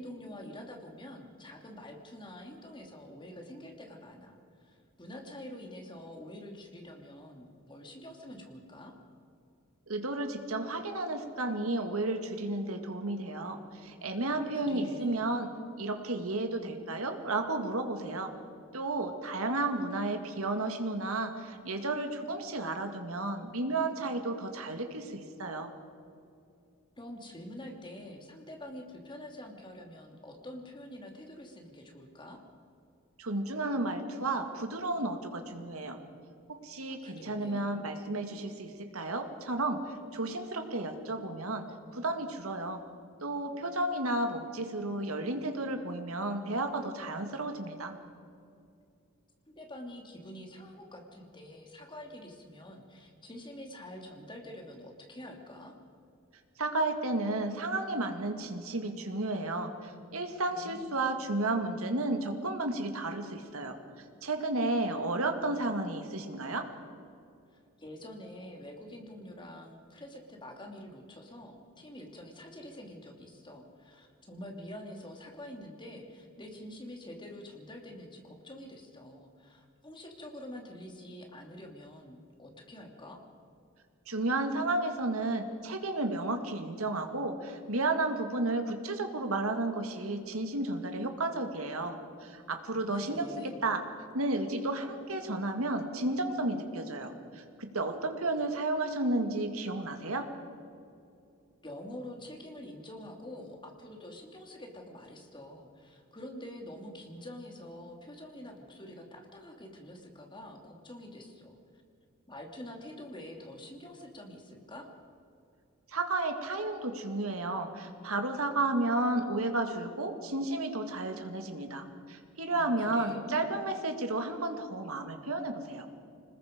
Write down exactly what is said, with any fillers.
동료와 일하다 보면 작은 말투나 행동에서 오해가 생길 때가 많아. 문화 차이로 인해서 오해를 줄이려면 뭘 신경 쓰면 좋을까? 의도를 직접 확인하는 습관이 오해를 줄이는 데 도움이 돼요. 애매한 표현이 그래. 있으면 "이렇게 이해해도 될까요? 라고 물어보세요. 또 다양한 문화의 비언어 신호나 예절을 조금씩 알아두면 미묘한 차이도 더 잘 느낄 수 있어요. 그럼 질문할 때 상대방이 불편하지 않게 하려면 어떤 표현이나 태도를 쓰는 게 좋을까? 존중하는 말투와 부드러운 어조가 중요해요. "혹시 아, 그래. 괜찮으면 말씀해 주실 수 있을까요? 처럼 조심스럽게 여쭤보면 부담이 줄어요. 또 표정이나 몸짓으로 열린 태도를 보이면 대화가 더 자연스러워집니다. 상대방이 기분이 상한 것 같을 때 사과할 일 있으면 진심이 잘 전달되려면 어떻게 해야 할까? 사과할 때는 상황에 맞는 진심이 중요해요. 일상 실수와 중요한 문제는 접근 방식이 다를 수 있어요. 최근에 어려웠던 상황이 있으신가요? 예전에 외국인 동료랑 프로젝트 마감일을 놓쳐서 팀 일정이 차질이 생긴 적이 있어. 정말 미안해서 사과했는데 내 진심이 제대로 전달됐는지 걱정이 됐어. 형식적으로만 들리지 않으려면 어떻게 할까? 중요한 상황에서는 책임을 명확히 인정하고 미안한 부분을 구체적으로 말하는 것이 진심 전달에 효과적이에요. "앞으로 더 신경 그래. 쓰겠다는 의지도 함께 전하면 진정성이 느껴져요. 그때 어떤 표현을 사용하셨는지 기억나세요? 영어로 책임을 인정하고 앞으로 더 신경 쓰겠다고 말했어. 그런데 너무 긴장해서 표정이나 목소리가 딱딱하게 들렸을까 봐 걱정이 됐어. 말투나 태도 외에 더 신경 쓸 점이 있을까? 사과의 타이밍도 중요해요. 바로 사과하면 오해가 줄고 진심이 더 잘 전해집니다. 아, 필요하면 그래? 짧은 메시지로 한 번 더 마음을 표현해 보세요.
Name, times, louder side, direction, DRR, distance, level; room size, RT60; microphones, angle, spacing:
voice 1, 0.0-8.9 14.3-15.2 27.0-32.4 36.8-37.7 49.5-55.7 60.5-60.9 67.8-83.2 92.7-93.6 101.6-111.6 112.3-114.9 122.5-123.5, left 1 dB, 20° left, 2 dB, 2.7 m, -46 dB
voice 2, 9.9-15.5 15.8-18.3 18.7-25.7 33.2-36.0 36.5-41.6 41.9-42.8 43.2-47.9 56.6-63.8 64.2-66.7 84.1-93.8 94.1-100.3 115.9-125.9, right 2 dB, 75° right, 6 dB, 2.1 m, -32 dB
26.0 x 20.5 x 5.2 m, 2.5 s
head